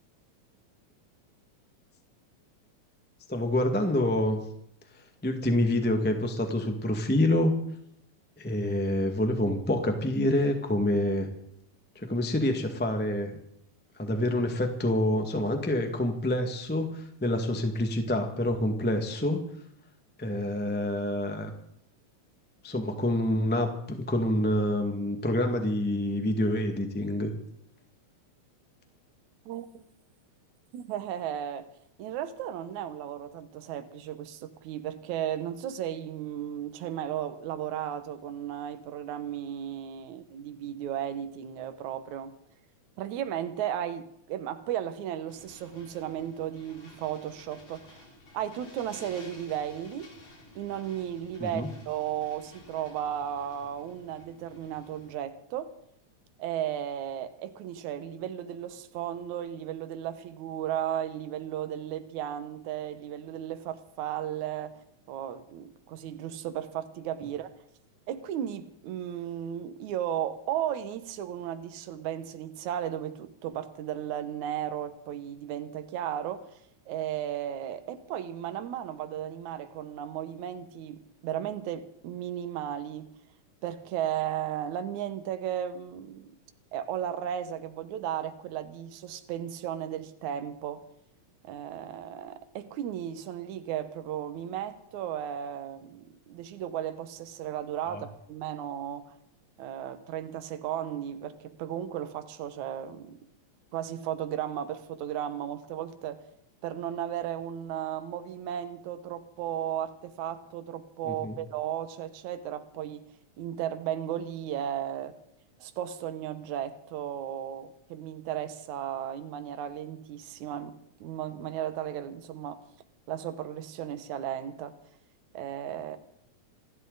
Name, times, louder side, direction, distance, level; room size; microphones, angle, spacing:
voice 1, 3.3-4.4 5.2-7.6 8.4-11.3 11.9-13.3 14.0-19.5 20.2-21.5 22.6-27.3 51.4-51.7 97.9-98.0 111.0-111.3, left 1 dB, 5° left, 1.1 m, -27 dB
voice 2, 29.5-29.8 30.7-31.7 32.0-42.3 43.0-48.0 48.3-50.1 50.6-55.7 56.4-64.8 65.1-67.6 68.1-76.6 76.9-83.1 83.6-86.4 86.7-90.9 91.4-99.1 99.6-103.2 103.7-106.3 106.6-113.1 113.4-115.2 115.6-122.6 123.1-124.8 125.3-126.0, right 10 dB, 80° right, 2.5 m, -35 dB
sound 1, 45.3-55.1, left 2 dB, 60° left, 4.9 m, -53 dB
28.0 x 12.5 x 4.0 m
omnidirectional pair, 3.4 m